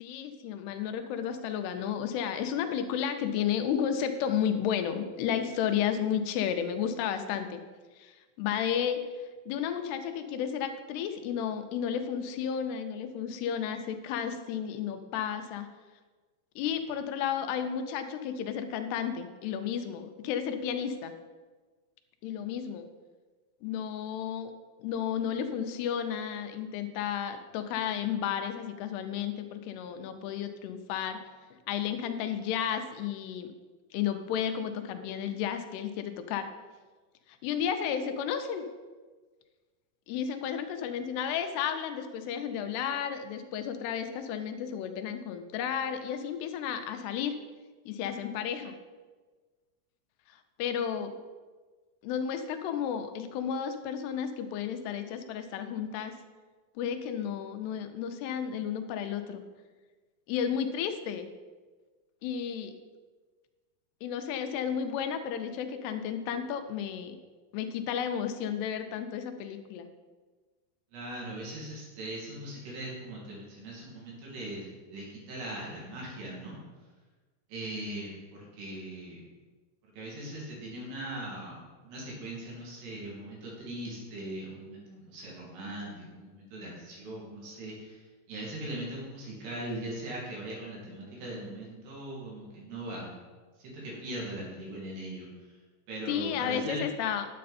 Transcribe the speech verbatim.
Sí, si no- mal no recuerdo, hasta lo ganó. O sea, es una película que tiene un concepto muy bueno. La historia es muy chévere, me gusta bastante. Va de, de una muchacha que quiere ser actriz y no, y no le funciona, y no le funciona, hace casting y no pasa. Y por otro lado, hay un muchacho que quiere ser cantante y lo mismo, quiere ser pianista y lo mismo. No, no, no le funciona, intenta, toca en bares así casualmente porque no, no ha podido triunfar. A él le encanta el jazz y, y no puede como tocar bien el jazz que él quiere tocar. Y un día se, se conocen y se encuentran casualmente una vez, hablan, después se dejan de hablar, después otra vez casualmente se vuelven a encontrar y así empiezan a, a salir y se hacen pareja. Pero nos muestra como el cómo dos personas que pueden estar hechas para estar juntas puede que no, no, no sean el uno para el otro. Y es muy triste. Y, y no sé, o sea, es muy buena, pero el hecho de que canten tanto me, me quita la emoción de ver tanto esa película. Claro, a veces este, esos musicales, como te mencioné hace un momento, le, le quita la, la magia, ¿no? Eh, porque, porque a veces este, tiene una, una secuencia, no sé, un momento triste, un momento, no sé, romántico, un momento de acción, no sé. Y a veces que le meten un musical, ya sea que vaya con la temática del momento, como que no va. Siento que pierde la película en ello. Pero Sí, a para veces hacer, está.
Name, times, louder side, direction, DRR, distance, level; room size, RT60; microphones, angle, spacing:
voice 1, 0.0-7.6 8.0-9.0 9.5-15.7 16.6-21.1 22.2-22.9 23.6-24.5 24.8-31.2 31.7-33.5 33.9-36.5 37.4-38.7 40.1-47.3 47.9-48.7 50.6-51.1 52.0-56.1 56.8-59.4 60.3-61.3 62.2-62.7 64.0-67.2 67.5-69.9 96.1-97.3, left 8 dB, 85° left, 7 dB, 2.8 m, -32 dB
voice 2, 70.9-76.6 77.5-79.2 79.8-93.1 93.6-95.5 95.9-96.8, right 1 dB, 85° right, -4 dB, 4.7 m, -40 dB
9.7 x 8.5 x 4.2 m, 1.4 s
omnidirectional pair, 4.7 m